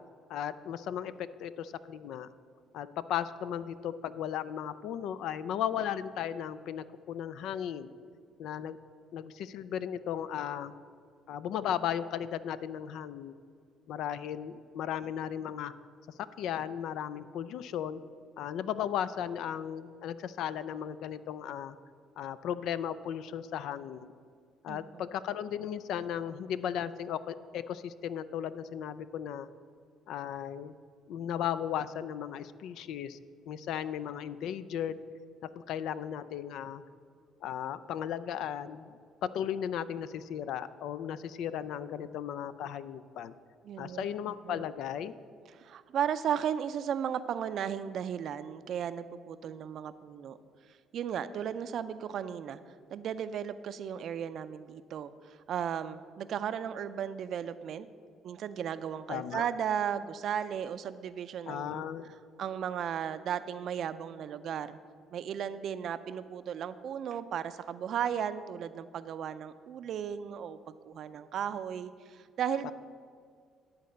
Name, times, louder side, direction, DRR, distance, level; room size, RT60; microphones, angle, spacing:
voice 1, 0.3-2.3 2.7-7.9 8.4-8.8 9.1-10.7 11.3-13.4 13.9-15.7 16.4-18.0 18.4-21.8 22.2-24.1 24.6-29.5 30.1-30.7 31.1-33.2 33.5-35.0 35.6-36.8 37.4-38.9 39.2-43.3 43.8-45.1 59.1-59.4 61.5-62.1 72.6-72.7, left 9 dB, 75° left, 14 dB, 0.3 m, -36 dB
voice 2, 43.6-44.1 44.4-44.6 45.6-50.4 50.9-52.6 52.9-57.9 58.2-61.8 62.4-64.8 65.1-72.7, right 8 dB, 60° right, 13 dB, 0.4 m, -35 dB
10.5 x 4.1 x 7.7 m, 2.1 s
supercardioid pair, 85°, 0 cm